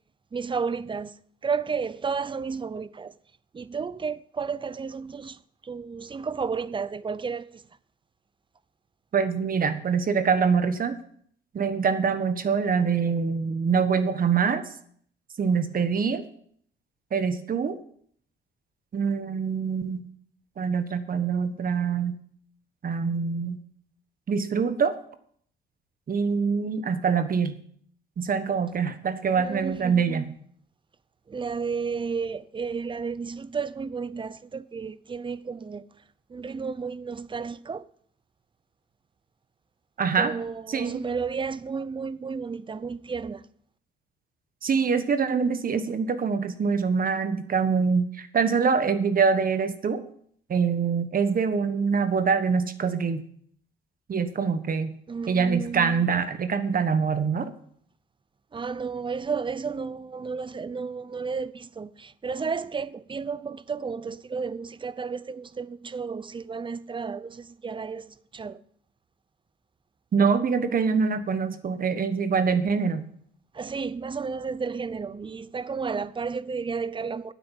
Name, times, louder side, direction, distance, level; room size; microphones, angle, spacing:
voice 1, 0.3-3.1 3.5-7.6 29.3-30.3 31.3-35.9 36.3-37.9 40.1-43.4 55.1-56.0 58.5-68.6 73.5-77.3, right 5 dB, 25° right, 0.6 m, -32 dB
voice 2, 9.1-11.0 11.5-14.6 15.4-16.2 17.1-17.8 18.9-20.1 20.6-22.2 22.8-23.6 24.3-25.0 26.1-27.5 28.2-30.3 40.0-40.3 40.7-41.0 44.6-50.0 50.5-53.2 54.1-54.9 55.3-57.5 70.1-73.1, right 5 dB, 45° right, 1.4 m, -24 dB
9.5 x 8.7 x 7.4 m
cardioid pair, 90°, 20 cm